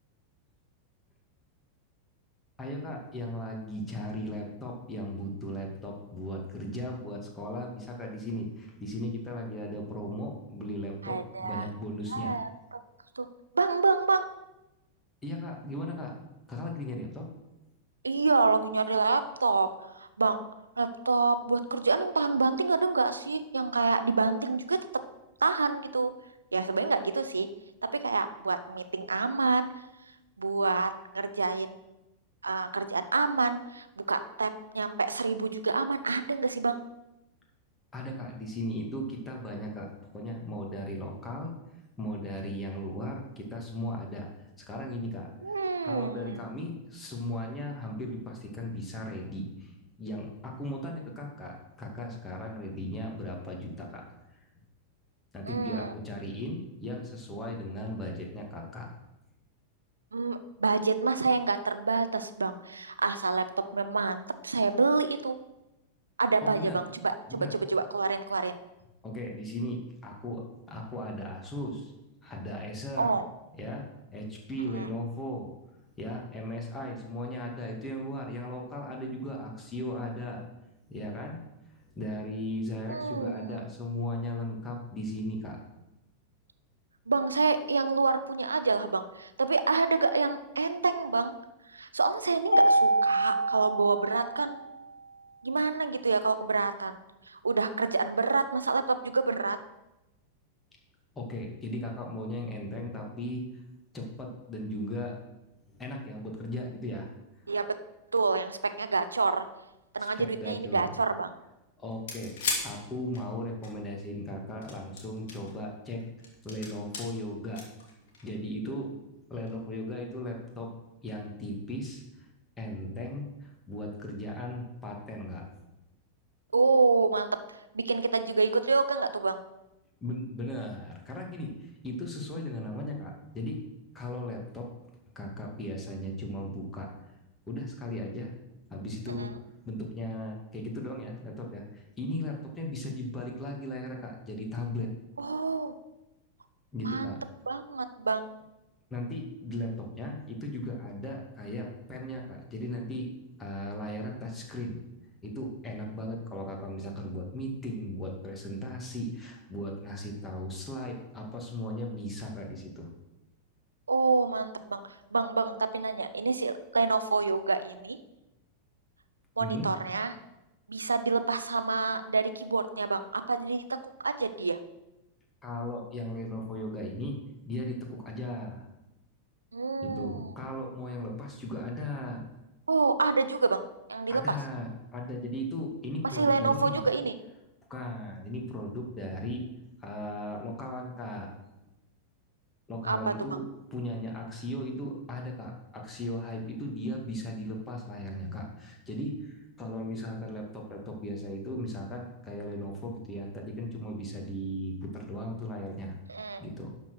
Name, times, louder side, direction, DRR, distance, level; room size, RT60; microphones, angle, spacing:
voice 1, 2.6-12.4 15.2-16.1 16.5-17.3 37.9-39.9 40.1-41.5 42.0-44.3 44.6-45.6 45.8-54.1 55.3-58.9 66.4-66.8 67.3-67.5 69.0-71.9 72.2-73.2 73.5-73.8 74.1-75.5 76.0-80.4 80.9-81.4 82.0-85.6 101.2-103.4 103.9-105.2 105.7-107.1 107.5-107.6 110.0-110.9 111.8-112.3 112.6-116.0 116.4-117.6 118.2-118.9 119.3-120.7 121.0-122.3 122.6-125.5 130.0-133.6 133.9-134.7 135.2-136.9 137.5-138.3 138.7-139.3 139.7-144.9 146.7-147.2 148.9-153.1 153.4-154.8 155.2-162.9 169.4-169.7 175.4-177.1 177.5-178.7 179.8-182.2 184.1-186.8 187.7-189.4 189.8-191.3 192.7-193.4 193.7-206.0 206.4-206.7, left 1 dB, 15° left, 0 dB, 2.3 m, -37 dB
voice 2, 11.0-11.6 12.1-12.8 13.2-13.3 13.5-14.3 18.0-19.7 20.0-20.4 20.8-24.8 25.4-26.1 26.5-27.5 27.9-29.7 30.4-31.7 32.4-36.8 45.4-46.4 55.5-55.9 60.1-63.5 63.7-65.3 66.2-68.6 73.0-73.2 74.8-74.9 82.9-83.7 87.1-91.3 91.7-94.6 95.4-97.0 97.3-99.6 107.5-107.8 108.1-109.5 109.9-111.3 126.5-127.3 127.7-129.4 139.2-139.3 145.2-145.7 146.8-147.2 147.5-148.3 163.9-168.0 169.4-170.1 170.7-174.6 179.5-180.3 182.7-183.6 183.9-184.4 186.1-187.2 192.8-193.3 206.1-206.4, right 4 dB, 75° right, 12 dB, 0.6 m, -27 dB
Mallet percussion, 92.5-94.8, right 1 dB, 80° left, 0.8 m, -25 dB
sound 1, 111.9-113.7 114.5-115.5 116.0-117.0 117.5-118.4 119.4-119.5, left 4 dB, 55° left, 2.3 m, -35 dB
11.5 x 4.5 x 6.2 m, 0.95 s
figure-of-eight pair, 90°, 0 cm